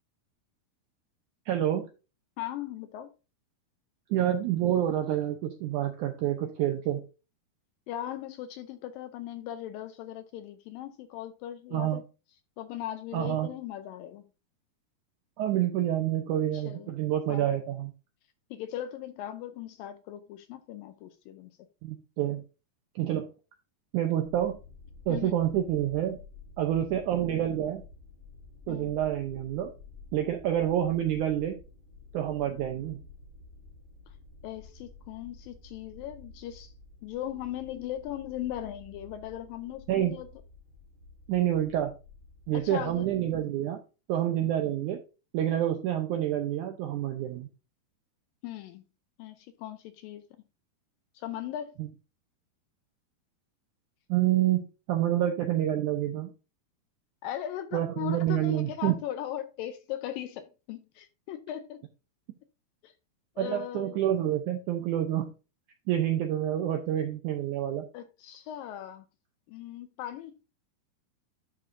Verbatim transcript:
Hello. हाँ, बताओ। यार बोर हो रहा था यार, कुछ बात करते हैं, कुछ खेलते हैं। यार मैं सोच रही थी, पता है अपन ने एक बार रिडल्स वगैरह खेली थी ना इसी कॉल पर, याद है? हाँ तो अपन आज भी हाँ वही हाँ करें, मजा आएगा। हाँ बिल्कुल यार, मेरे को भी यार चलो। उस दिन बहुत मजा हाँ, आया था। हाँ ठीक है, चलो तुम एक काम करो, तुम स्टार्ट करो पूछना, फिर मैं पूछती हूँ तुमसे। तो कि चलो मैं पूछता हूँ। ऐसी हम्म। कौन सी चीज़ है, अगर उसे अब निगल जाए तो हम्म। जिंदा रहेंगे हम लोग, लेकिन अगर वो हमें निगल ले तो हम मर जाएंगे। ऐसी कौन सी चीज है जिस जो हमें निगले तो हम जिंदा रहेंगे, बट अगर हमने उसको नहीं निगला तो? नहीं नहीं, उल्टा। जैसे अच्छा, अगर हमने निगल लिया तो हम जिंदा रहेंगे, लेकिन अगर उसने हमको निगल लिया तो हम मर जाएंगे। हम्म ऐसी कौन सी चीज है? समंदर। हम्म, समझ लो कैसे निगल लोगी तो। अरे पूरा मतलब पूरा समंदर तो निगल नहीं, लेकिन हाँ लोगी। थोड़ा बहुत टेस्ट तो कर ही सकते हैं। मतलब तुम अ, क्लोज हो, वैसे तुम क्लोज हो। ये हिंट तुम्हें और तुम्हें हिंट नहीं मिलने वाला। अच्छा। हम्म, पानी।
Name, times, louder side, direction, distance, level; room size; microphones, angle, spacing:
voice 1, 1.5-1.9 4.1-7.1 11.7-12.0 13.1-13.5 15.4-17.9 21.8-22.4 23.0-23.3 23.9-24.5 25.1-26.2 26.6-27.8 28.7-29.7 30.1-31.6 32.1-33.0 39.9-40.2 41.3-41.9 42.5-43.8 44.1-45.0 45.3-47.5 51.8-51.9 54.1-56.3 57.7-59.0 63.4-65.3 65.9-67.9, right 12 dB, 80° right, 1.8 m, -28 dB
voice 2, 2.4-3.1 7.9-12.0 12.6-14.2 16.5-16.9 17.3-17.6 18.5-21.5 25.1-25.4 28.7-29.0 34.4-36.7 37.0-40.3 42.5-43.1 48.4-48.8 49.2-50.2 51.2-51.7 57.2-61.8 62.8-62.9 63.4-64.0 67.9-69.0 69.5-70.3, left 12 dB, 80° left, 2.1 m, -38 dB
sound 1, 24.2-43.4, left 3 dB, 20° left, 1.9 m, -51 dB
11.5 x 5.2 x 2.6 m
omnidirectional pair, 4.5 m